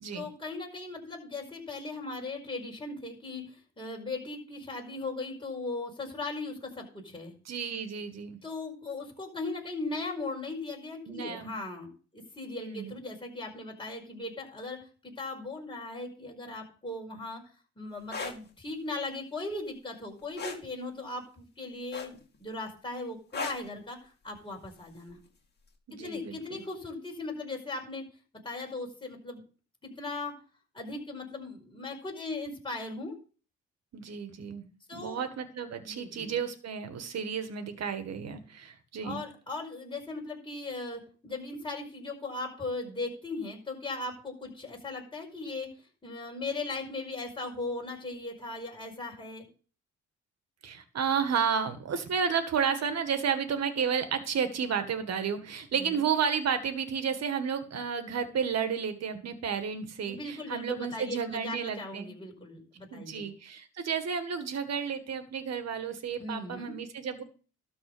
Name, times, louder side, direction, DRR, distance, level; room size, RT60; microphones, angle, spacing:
voice 1, 0.1-7.3 8.4-17.4 17.8-25.2 25.9-28.0 28.4-29.4 29.8-30.4 30.7-33.2 34.9-35.3 35.8-36.3 39.0-45.7 46.0-49.5 55.7-56.1 60.1-63.2 66.2-66.7, left 2 dB, 15° left, 0 dB, 5.0 m, -38 dB
voice 2, 7.5-8.4 11.1-11.5 12.6-12.9 25.9-26.4 33.9-34.7 34.9-39.2 50.6-62.1 62.9-67.2, right 7 dB, 60° right, 9 dB, 1.9 m, -32 dB
sound 1, 18.0-18.4 20.4-20.6 21.9-22.4 23.3-23.7 25.1-25.3, left 4 dB, 35° left, 2.9 m, -35 dB
12.5 x 4.3 x 7.9 m, 0.37 s
cardioid pair, 90°, 30 cm